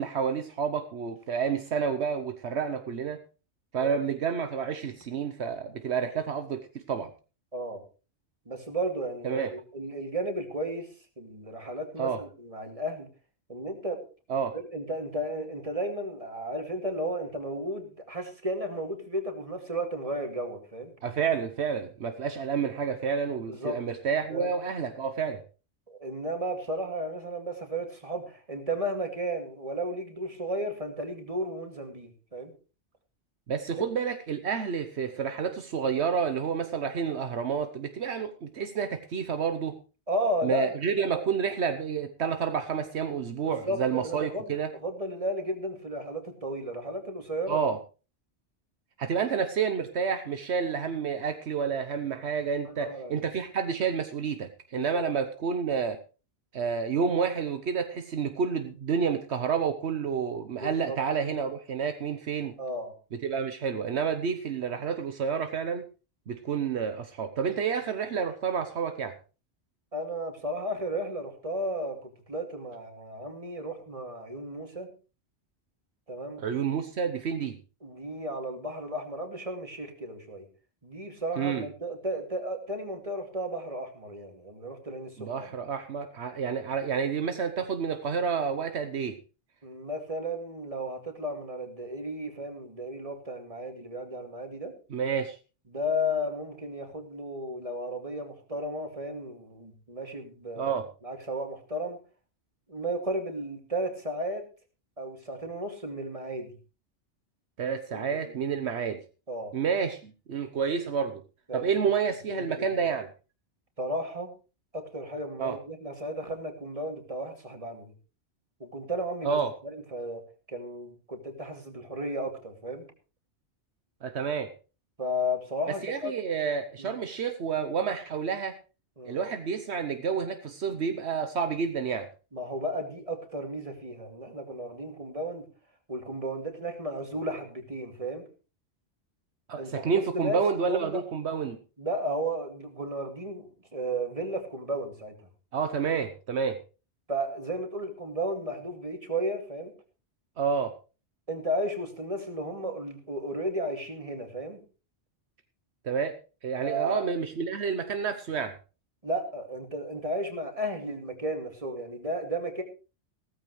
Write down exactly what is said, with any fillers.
اللي حواليه اصحابك وبتبقى ايام الثانوي بقى وتفرقنا كلنا، فلما بنتجمع تبقى عشرة سنين، فبتبقى رحلاتها افضل كتير طبعا. اه بس برضو يعني تمام. ال- الجانب الكويس في الرحلات مثلا اه مع الاهل ان انت اه انت انت انت دايما عارف انت اللي هو انت موجود، حاسس كأنك موجود في بيتك وفي نفس الوقت مغير جوك، فاهم؟ آه، فعلا فعلا ما بتبقاش قلقان من حاجه فعلا، وبتبقى بالظبط مرتاح و- فاهم. واهلك اه فعلا. انما بصراحه يعني مثلا بقى سفريات الصحاب، انت مهما كان ولو ليك دور صغير فانت ليك دور وملزم بيه، فاهم؟ بس خد بالك الاهل في في الرحلات الصغيره اللي هو مثلا رايحين الاهرامات بتبقى بتحس انها تكتيفه برضو، اه ما لا غير لما تكون رحله ثلاث اربع خمس ايام اسبوع زي بالظبط، انا المصايف بفضل وكده. بفضل الاهلي جدا في الرحلات الطويله، الرحلات القصيره لا. اه هتبقى انت نفسيا مرتاح، مش شايل هم اكل ولا هم حاجه، الله انت ينور انت عليك. في حد شايل مسؤوليتك. انما لما بتكون آه، آه، يوم واحد وكده تحس ان كل الدنيا متكهربه وكله مقلق، بالظبط تعالى هنا روح هناك مين فين، اه. بتبقى مش حلوه. انما دي في الرحلات القصيره فعلا بتكون آه، اصحاب. طب انت ايه اخر رحله رحتها مع اصحابك يعني؟ انا بصراحه اخر رحله رحتها كنت طلعت مع عمي، رحنا عيون موسى. تمام. عيون موسى دي فين دي؟ دي على البحر الاحمر قبل شرم الشيخ كده بشويه. دي بصراحه امم منطقة تا- تا- تاني منطقه رحتها بحر احمر، يعني لما رحت العين السخنه. بحر احمر ع- يعني ع- يعني دي مثلا تاخد من القاهره وقت قد ايه؟ مثلا لو هتطلع من على الدائري، فاهم الدائري اللي هو بتاع المعادي اللي بيعدي على المعادي ده، ماشي. ده ممكن ياخد له لو عربيه محترمه، فاهم، ماشي ب- اه معاك سواق محترم، ما يقارب الثلاث ساعات او الساعتين ونص من المعادي. ثلاث ساعات من المعادي. اه ماشي، مم. كويسه برضو. طب ايه فدي المميز فيها دي المكان ده يعني؟ صراحة أكتر حاجة مميزة إن اه إحنا ساعتها خدنا الكومباوند بتاع واحد صاحب عمي، وكنت أنا وعمي بس، اه فاهم، فكان كنت أنت حاسس بالحرية أكتر، فاهم. آه، تمام. فبصراحة بس يا كانت أك... اخي آه، شرم الشيخ و- وما حولها، مم. الواحد بيسمع ان الجو هناك في الصيف بيبقى صعب جدا يعني. ما هو بقى دي أكتر ميزة فيها إن إحنا كنا واخدين كومباوند، والكومباوندات هناك معزولة حبتين، فاهم. آه، أنت في ساكنين في وسط ناس كومباوند ولا واخدين هم. كومباوند؟ لا هو كنا واخدين آه، فيلا في كومباوند ساعتها. اه تمام تمام. فزي ما تقول الكومباوند محذوف بعيد شوية، فاهم. اه انت عايش وسط الناس اللي هم اوريدي عايشين هنا، فاهم. تمام يعني اه ف م- مش من اهل المكان نفسه يعني. لا انت انت عايش مع اهل المكان نفسهم، يعني ده ده مكان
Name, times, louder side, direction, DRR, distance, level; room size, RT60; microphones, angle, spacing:
voice 1, 0.0-3.2 3.7-7.1 9.2-9.5 12.0-12.2 14.3-14.5 21.0-25.4 33.5-39.8 40.4-44.7 47.5-47.8 49.0-56.0 56.5-62.6 63.1-65.9 66.3-69.1 76.4-77.6 81.4-81.7 85.2-89.2 94.9-95.4 100.6-100.9 107.6-109.0 109.5-111.2 111.5-113.1 115.4-115.6 119.2-119.5 124.0-124.5 125.7-128.6 129.0-132.1 139.5-141.6 145.5-146.6 150.4-150.7 155.8-156.2 156.4-158.5, right 6 dB, 75° right, 8 dB, 1.2 m, -29 dB
voice 2, 8.5-10.9 11.2-13.1 13.5-14.0 14.5-20.9 23.5-23.8 24.3-24.5 25.9-32.5 33.8-33.9 40.1-40.7 41.0-41.2 43.4-44.5 44.8-47.7 52.7-53.3 54.7-55.0 60.6-61.0 62.6-62.9 69.9-74.9 76.1-76.4 77.8-80.4 80.8-85.5 89.6-94.7 95.7-100.7 101.0-102.0 102.7-104.4 105.0-106.6 107.9-108.3 109.3-109.5 111.5-111.8 112.3-112.7 113.8-114.3 114.7-117.9 118.6-120.2 120.5-122.8 125.0-126.1 126.8-127.0 129.0-129.2 132.3-135.4 135.9-138.2 139.6-141.0 141.8-145.1 147.1-149.7 151.3-154.6 156.6-157.1 159.0-162.6, right 1 dB, 30° right, 4 dB, 2.5 m, -34 dB
16.0 x 14.0 x 3.2 m, 0.33 s
omnidirectional pair, 1.1 m